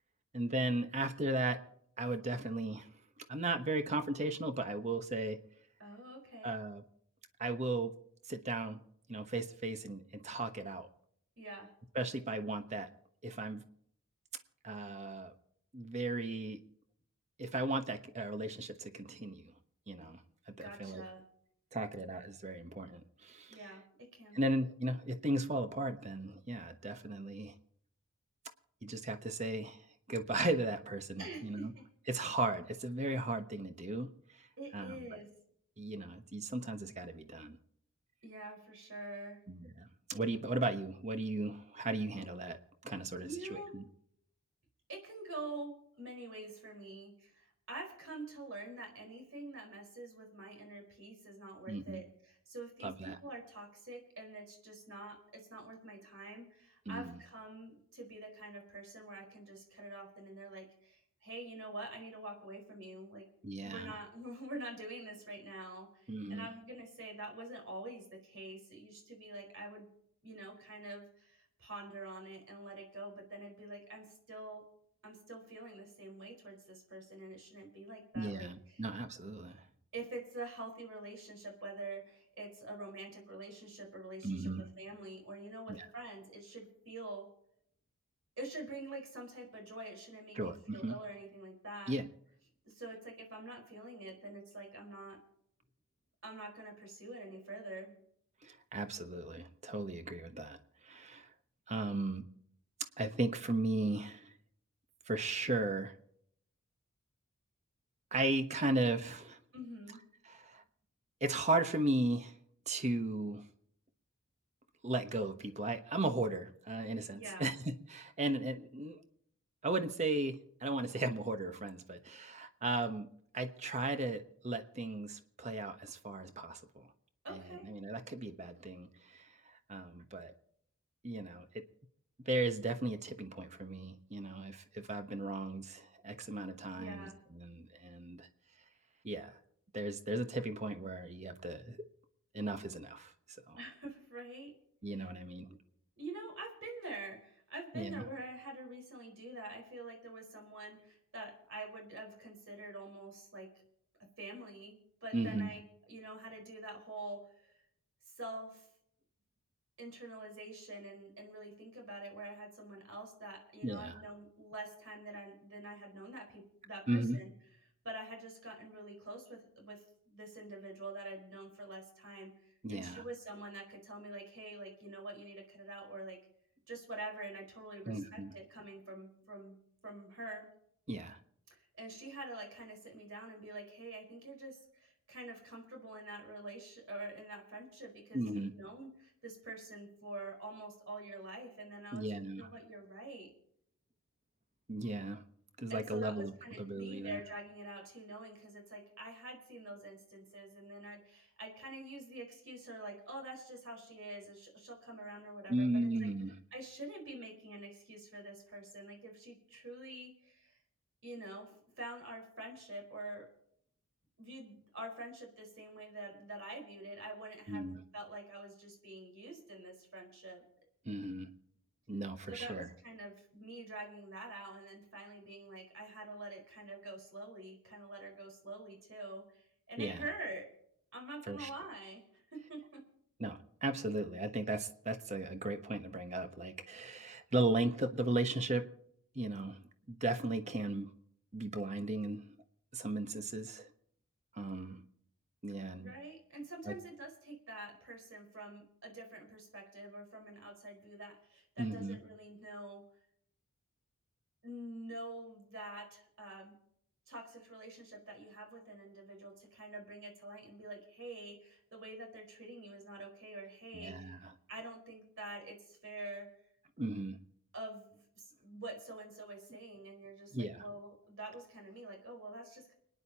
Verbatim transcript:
And then after that, I would definitely I'm not very confrontational, but I will say, Oh, okay. uh, I will sit down, you know, face to face and and talk it out, Yeah. especially if I want that if I'm, uh, very if I want that uh, relationship to continue, you know, I I feel like Gotcha. talking it out is very important. Yeah, it can And be. then, you know, if things fall apart, then yeah, definitely you just have to say goodbye to that person, you know? It's hard, it's a very hard thing to do, It um, but, is. you know, you sometimes it's gotta be done. Yeah, for sure. Yeah. What do you what about you? What do you how do you handle that kinda sorta You know, situation? it can go many ways for me. I've come to learn that anything that messes with my inner peace is not worth Mhm. it. So if these Love that. people are toxic and it's just not it's not worth my time, I've Mhm. come to be the kind of person where I can just cut it off then and they're like, "Hey, you know what? I need to walk away from you. Like we're Yeah. not we're not doing this right now." And Mhm. I'm going to say that wasn't always the case. It used to be like I would, you know, kind of ponder on it and let it go, but then it'd be like I'm still I'm still feeling the same way towards this person, and it shouldn't be like that, like, Yeah. No, absolutely. if it's a healthy relationship, whether it's a romantic relationship, a relationship with Mhm. family, or, you know, with Yeah, friends, it should feel it should bring, like, some type of joy, it shouldn't make you sure. feel Mhm. ill or anything like that. Yeah. So it's like, if I'm not feeling it, then it's like I'm not I'm not gonna pursue it any further. Absolutely. Totally agree with that. Um, I think for me, for sure, I kind of Mhm. it's hard for me to let go of people. I I'm a hoarder, uh, in a sense. Yeah. And and mm, I wouldn't say I don't wanna say I'm a hoarder of friends, but, um, I try to let things play out as far as possible. And, I Okay. mean, that could be a bad thing, um, but, you know, it there is definitely a tipping point for me, you know, if if I've been wronged X amount of times Yeah. and and yeah, there's there's a tipping point where you have to enough is enough. So, Right? you know what I mean? You know, I've been there. I've been there Yeah. where I had to recently do that. I feel like there was someone that I would have considered almost like a family, but then Mhm. I, you know, had to do that whole self internalization and and really think about it where I had someone else that, you know, I've Yeah. known less time than I than I had known that peop that Mhm. person, but I had just gotten really close with with this individual that I'd known for less time, and she Yeah. was someone that could tell me like, "Hey, like, you know what? You need to cut it out," or like just whatever, and I totally Mhm. respect it coming from from from her. Yeah. And she had to, like, kinda sit me down and be like, "Hey, I think you're just kind of comfortable in that relation or in that friendship because you've Mhm. known this person for almost all your life." And then I was like, "You Yeah. know what? You're right." Yeah. There's And like a so that level was of kinda me vulnerability there there. dragging it out too, knowing because it's like I had seen those instances, and then I'd I'd kinda use the excuse or like, "Oh, that's just how she is, and sh she'll come around or whatever," but it's like, Mm. I shouldn't be making an excuse for this person, like, if she truly, you know, f found our friendship or viewed our friendship the same way that that I viewed it, I wouldn't have Mm. felt like I was just being used in this friendship. Mhm. No, for So that was sure. kind of me dragging that out and then finally being like, I had to let it kind of go slowly, kinda let her go slowly too, and it Yeah, hurt. I'm not for gonna sure. lie. No, absolutely. I think that's that's a, a great point to bring up. Like the length of the relationship, you know, definitely can be blinding in some instances. Um, yeah, and Right? And like, sometimes it does take that person from a different perspective or from an outside view that that mhm, doesn't really know know that, um, toxic relationship that you have with an individual to kind of bring it to light and be like, "Hey, the way that they're treating you is not okay," or, "Hey, yeah, I don't think that it's fair mhm, of s what so and so is saying," and you're just like, yeah, "Well, that was kinda me," like, "Oh, well, that's just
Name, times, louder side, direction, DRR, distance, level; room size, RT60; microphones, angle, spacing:
voice 1, 0.3-1.6 2.0-2.9 3.3-5.4 6.4-6.8 7.4-7.9 8.3-8.8 9.1-10.9 11.9-12.9 13.2-13.6 14.6-15.3 15.7-16.6 17.4-19.5 19.9-20.2 20.5-21.0 21.7-23.6 24.3-27.5 28.8-29.8 30.1-31.7 32.1-34.1 34.4-34.5 34.7-35.2 35.8-37.6 39.5-42.6 42.8-43.8 51.7-52.0 52.8-53.2 56.9-57.2 63.4-64.0 66.1-66.5 78.1-79.6 84.2-84.6 85.7-85.8 90.3-90.9 91.9-92.1 98.4-100.6 100.8-101.3 101.7-102.2 103.0-104.4 105.1-105.9 108.1-109.4 110.2-110.6 111.2-112.3 112.7-113.5 114.8-119.0 119.6-123.1 123.3-126.9 127.3-130.3 131.0-131.5 132.3-138.3 139.0-139.4 139.7-141.8 142.3-143.1 143.5-143.6 144.8-145.5 147.7-148.0 155.1-155.5 163.6-164.0 166.9-167.2 172.6-173.0 177.9-178.3 180.9-181.2 188.1-188.5 191.9-192.5 194.7-195.2 195.6-197.2 205.5-206.3 217.5-217.8 220.8-221.3 221.9-222.7 229.8-230.0 231.3-231.5 233.2-238.6 239.1-240.9 241.3-242.3 242.7-243.7 244.3-244.8 245.4-245.9 246.7-246.8 251.6-252.0 263.7-264.3 266.8-267.2 270.3-270.6, right 2 dB, 30° right, 9 dB, 1.0 m, -36 dB
voice 2, 5.8-6.5 11.4-11.7 20.6-21.2 23.5-23.8 24.1-24.5 31.2-31.8 34.6-35.3 38.2-39.4 43.2-43.7 44.9-63.2 63.6-69.9 70.2-74.6 75.0-78.8 79.9-84.5 84.8-87.3 88.4-91.9 92.6-95.2 96.2-98.0 109.5-110.0 117.1-117.5 127.2-127.7 136.7-137.2 143.6-144.5 144.9-145.1 146.0-153.5 154.2-155.6 155.9-157.6 158.2-158.7 159.8-167.3 167.8-176.2 176.7-179.5 179.8-180.5 181.5-193.3 195.7-206.1 206.5-210.6 211.0-213.3 214.2-220.4 222.3-230.5 230.9-232.8 245.8-252.8 254.4-256.5 257.1-266.3 267.5-272.7, right 2 dB, 60° right, 3 dB, 4.5 m, -47 dB
29.5 x 10.0 x 2.9 m, 0.68 s
head